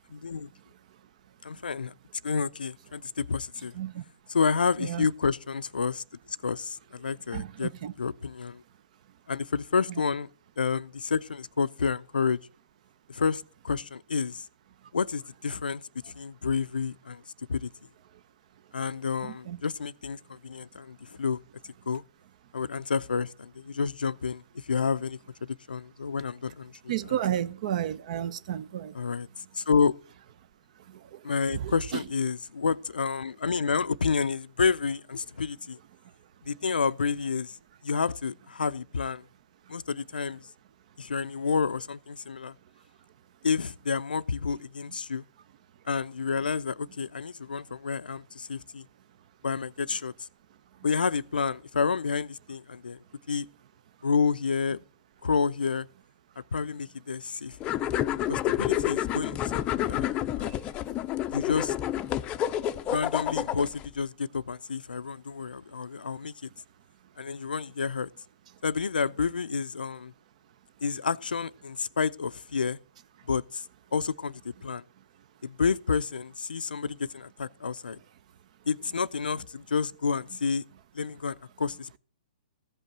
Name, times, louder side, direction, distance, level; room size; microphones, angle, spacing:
voice 1, 0.1-0.5 1.4-1.9 2.2-3.7 4.3-6.0 6.4-7.7 8.0-8.6 9.3-10.3 10.6-12.4 13.1-14.4 14.9-17.2 17.5-17.7 18.7-21.4 21.9-22.0 22.5-24.4 24.7-26.9 28.9-29.3 29.5-29.9 31.2-35.8 36.4-37.5 37.8-39.2 39.7-40.5 41.0-42.5 43.4-45.2 45.9-48.8 49.4-50.1 50.8-53.0 53.3-53.5 54.0-54.8 55.2-55.9 56.5-57.6 58.3-60.5 61.3-61.7 62.9-66.5 67.2-68.1 68.6-70.1 70.8-72.8 73.3-73.6 73.9-74.8 75.4-78.0 78.7-80.6 80.9-82.0, left 5 dB, 90° left, 0.5 m, -29 dB
voice 2, 7.3-7.9 19.2-19.6 26.9-28.9 30.9-31.2 31.5-32.0, right 11 dB, 50° right, 0.7 m, -32 dB
sound 1, 57.6-63.9, left 12 dB, 25° left, 0.5 m, -29 dB
14.0 x 5.5 x 7.3 m
hypercardioid pair, 135°, 5 cm